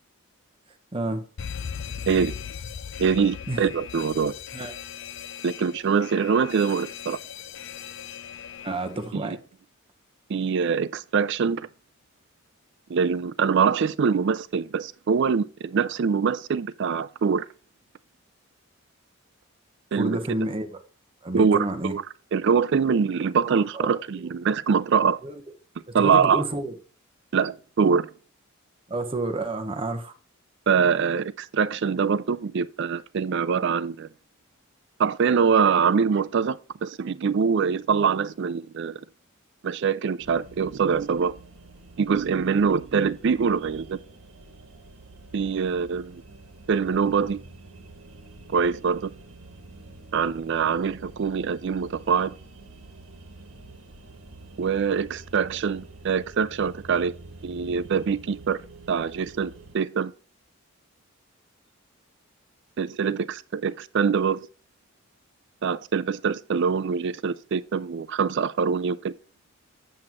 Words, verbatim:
اه. هي دي هي دي حلوة في الموضوع ده. لكن مش رومانسي، الرومانسي ده مقرف الصراحة. آه، اتفق في معاك. في اكستراكشن لل... انا ما اعرفش اسم الممثل، بس هو الم... نفس الممثل بتاع ثور. فور فيلم ده فيلم كده. ايه بقى؟ بيتكلم ثور عن ايه؟ ثور اللي هو فيلم البطل الخارق اللي ماسك مطرقة افتكرتك بتطلع. بتقول فور. لا، ثور. اه ثور، اه عارف. فاكستراكشن ده برضو بيبقى فيلم عبارة عن، حرفيا هو عميل مرتزق بس بيجيبوه يطلع ناس من مشاكل مش عارف ايه قصاد عصابات. في جزء منه والتالت بيقولوا هينزل. في آه، فيلم نو بادي، كويس برضو، عن عميل حكومي قديم متقاعد. واكستراكشن اكستراكشن قلت لك عليه. في ذا بي كيبر بتاع جيسون ستيثم. سلسلة اكسباندبلز بتاعت سيلفستر ستالون وجيسون ستيثم وخمسة آخرون يمكن.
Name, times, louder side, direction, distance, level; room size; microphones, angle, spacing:
voice 1, 0.9-1.2 3.5-3.6 4.5-4.7 8.6-9.4 19.9-20.8 21.2-22.0 23.5-24.0 25.2-25.4 25.9-26.7 28.9-30.1, right 2 dB, 25° right, 0.9 m, -30 dB
Alarm, 1.4-9.1, left 7 dB, 60° left, 0.4 m, -38 dB
voice 2, 3.0-4.3 5.4-7.2 9.2-9.4 10.3-11.7 12.9-17.5 19.9-20.2 21.3-22.0 22.3-25.2 25.9-26.4 27.3-28.1 30.7-34.1 35.0-39.0 39.6-41.4 42.0-44.0 45.3-46.2 46.7-47.4 48.5-49.1 50.1-52.3 54.6-57.1 57.4-58.6 58.9-60.1 62.8-64.5 65.6-69.1, right 6 dB, 55° right, 0.4 m, -24 dB
sound 1, 40.2-59.8, right 2 dB, 75° right, 1.3 m, -47 dB
7.8 x 7.5 x 2.9 m
head